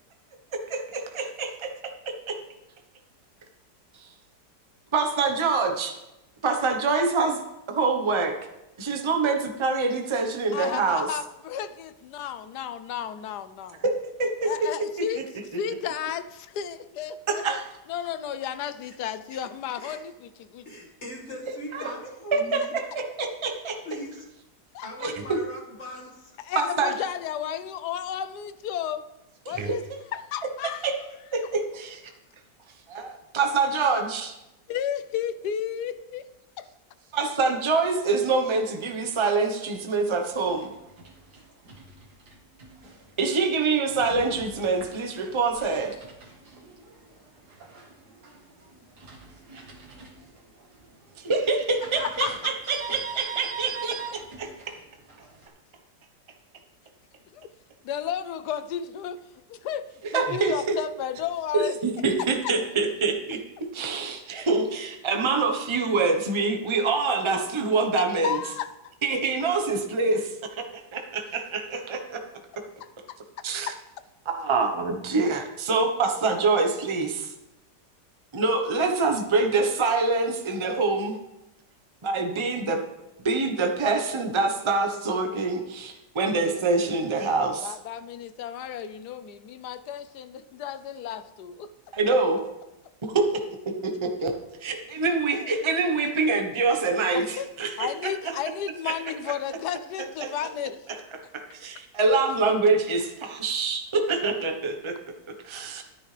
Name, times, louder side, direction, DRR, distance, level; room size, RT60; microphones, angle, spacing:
voice 1, 0.5-2.4 4.9-6.0 6.4-7.4 7.7-8.4 8.8-11.1 13.8-14.5 15.1-15.2 17.3-17.6 21.7-21.9 22.3-23.8 25.0-25.4 26.5-26.9 29.5-29.8 30.8-30.9 31.3-32.0 32.9-34.3 37.1-40.7 43.2-45.9 51.2-54.5 60.0-60.7 61.5-63.4 63.7-68.4 69.0-72.2 73.4-73.7 74.2-77.3 78.3-81.1 82.0-82.8 83.2-87.7 91.9-92.4 93.0-93.2 93.6-94.3 94.6-98.3 98.8-98.9 100.2-100.3 100.9-101.0 101.3-105.0 105.4-105.8, right 3 dB, 20° right, 4 dB, 0.9 m, -25 dB
voice 2, 10.5-13.8 14.5-15.2 15.5-17.6 17.9-20.9 24.7-24.9 26.4-29.1 29.5-29.8 30.1-30.9 34.7-36.2 36.6-36.7 52.2-52.3 57.3-57.5 57.8-59.2 59.5-59.8 60.1-61.8 62.4-62.5 68.0-68.7 72.8-73.2 73.7-73.8 82.3-82.4 87.6-91.7 95.3-95.5 97.1-97.5 97.8-100.8, left 9 dB, 70° left, 12 dB, 1.2 m, -33 dB
voice 3, 20.7-22.8 23.8-24.2 24.8-26.4 51.7-52.6, left 1 dB, 40° left, 1 dB, 2.1 m, -40 dB
sound 1, 40.2-55.5, right 4 dB, 65° right, 2.1 m, -45 dB
13.0 x 9.6 x 3.4 m, 0.94 s
omnidirectional pair, 1.9 m